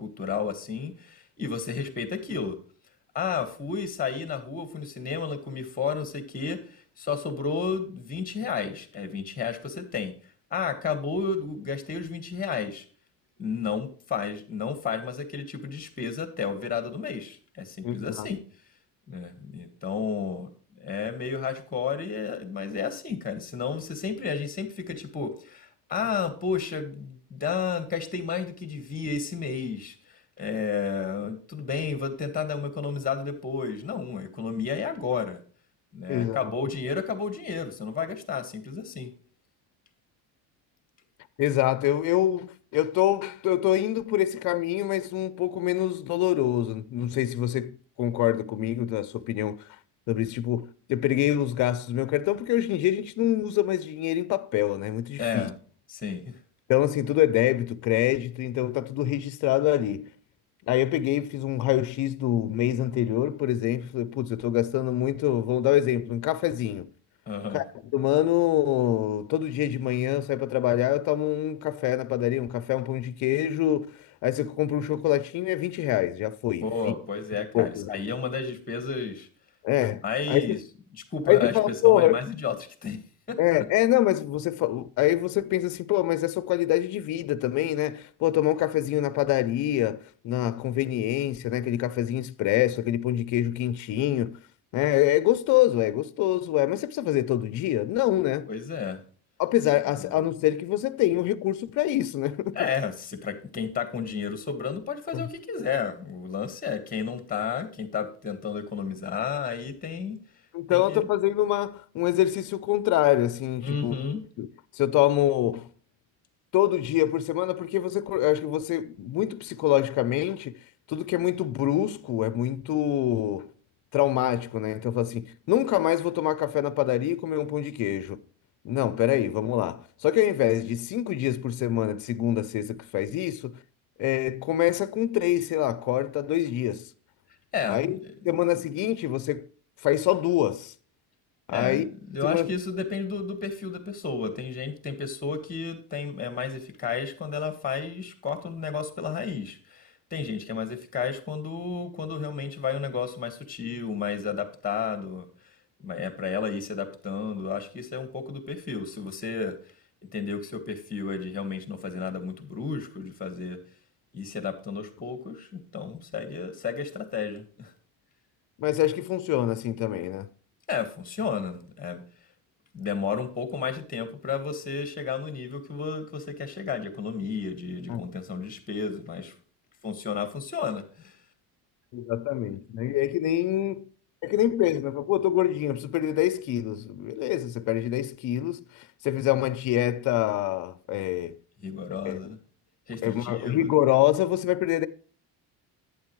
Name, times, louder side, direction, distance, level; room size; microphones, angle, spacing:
voice 1, 0.0-2.5 3.1-10.1 10.5-12.8 13.4-18.4 19.1-20.5 20.8-35.4 35.9-39.1 55.2-55.5 55.9-56.3 67.3-67.6 76.6-79.3 80.0-80.6 81.0-83.0 83.3-83.4 98.4-99.0 102.5-110.2 110.7-111.1 113.6-114.2 137.5-138.1 141.5-141.9 142.1-155.3 155.8-159.5 160.1-163.6 164.1-167.7 170.7-172.0 172.7-179.3 179.8-181.2 191.6-192.4 192.9-193.7, left 6 dB, 20° left, 1.5 m, -32 dB
voice 2, 17.8-18.3 36.1-36.5 41.4-49.6 50.1-55.5 56.7-60.1 60.7-66.9 67.5-67.6 67.9-76.9 77.5-77.9 79.6-80.0 80.3-80.6 81.3-82.2 83.4-90.0 90.2-94.4 94.7-98.5 99.4-102.6 105.1-105.2 110.5-113.9 114.4-114.5 114.8-115.7 116.5-120.5 120.9-123.5 123.9-128.2 128.6-133.6 134.0-136.8 137.7-138.0 138.2-139.4 139.8-140.7 141.5-141.8 142.2-142.5 168.6-170.3 177.9-178.0 181.9-183.9 184.2-191.4 192.0-192.2 193.0-194.9, left 14 dB, 45° left, 0.6 m, -25 dB
11.0 x 9.1 x 3.1 m
cardioid pair, 155°, 41 cm